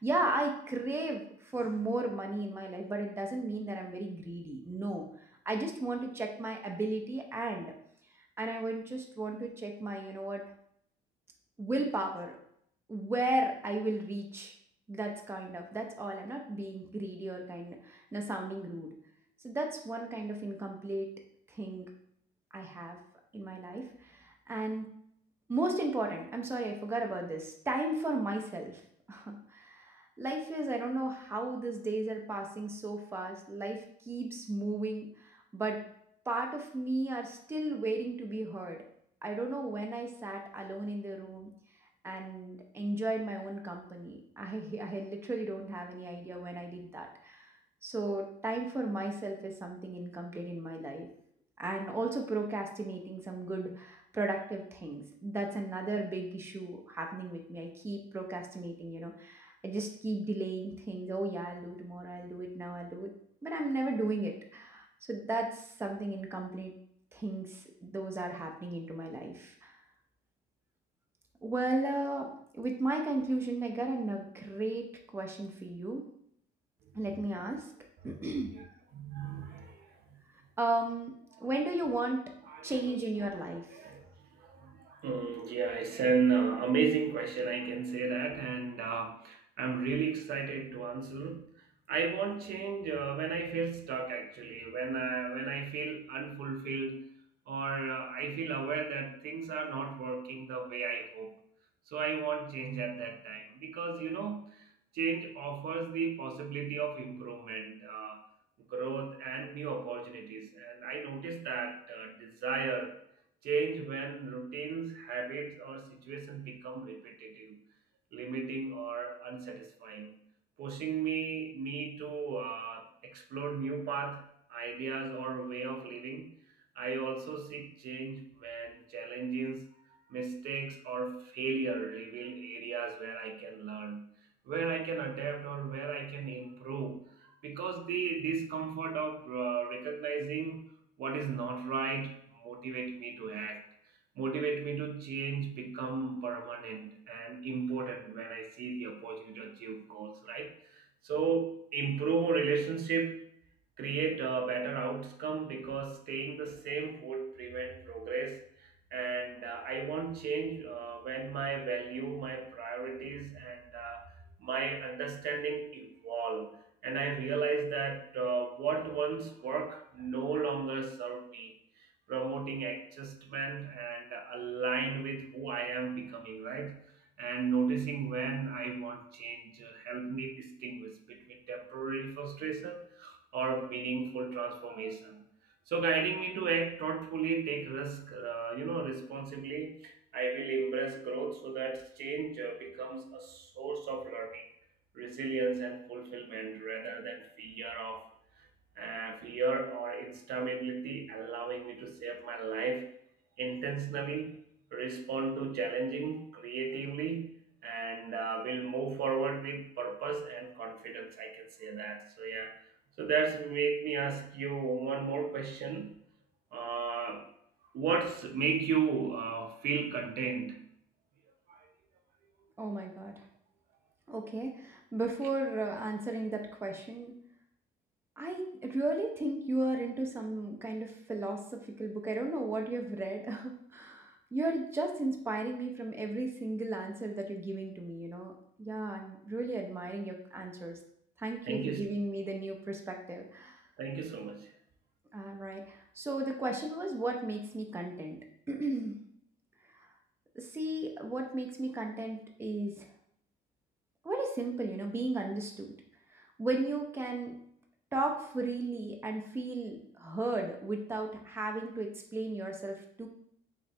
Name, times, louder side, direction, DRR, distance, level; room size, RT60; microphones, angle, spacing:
voice 1, 0.0-5.1 5.5-7.7 8.4-10.4 11.6-12.4 12.9-14.5 14.9-18.9 19.4-21.1 21.5-21.9 22.5-23.0 23.3-24.9 25.5-28.8 29.1-35.8 36.3-38.8 39.2-41.5 42.0-47.5 47.8-51.1 51.6-63.1 63.4-66.7 67.1-69.8 71.4-74.8 75.1-76.0 76.9-77.7 78.0-78.5 80.6-81.1 81.4-82.3 82.6-83.8 222.6-223.2 224.1-227.1 228.2-238.3 238.6-240.8 241.2-243.6 245.1-248.2 248.5-249.0 249.7-249.9 250.3-252.9 254.0-255.7 256.1-257.3 257.9-263.1, right 2 dB, 15° right, 3 dB, 0.5 m, -35 dB
voice 2, 78.9-79.9 82.5-83.3 83.7-91.5 91.9-97.1 97.5-101.4 101.9-104.6 104.9-108.2 108.7-112.9 113.4-117.6 118.1-120.2 120.6-126.3 126.8-129.7 130.1-134.1 134.5-140.7 141.0-143.6 144.2-153.3 153.8-164.1 164.4-166.5 166.8-171.5 172.1-176.9 177.2-185.2 185.7-194.5 194.9-198.0 198.8-202.9 203.4-204.4 204.7-207.3 207.6-212.5 213.0-215.9 216.5-217.2 217.7-220.7 221.5-221.7 241.5-241.9 243.8-244.5, right 5 dB, 65° right, 5 dB, 0.5 m, -35 dB
3.9 x 3.1 x 2.7 m, 0.69 s
cardioid pair, 110°, 17 cm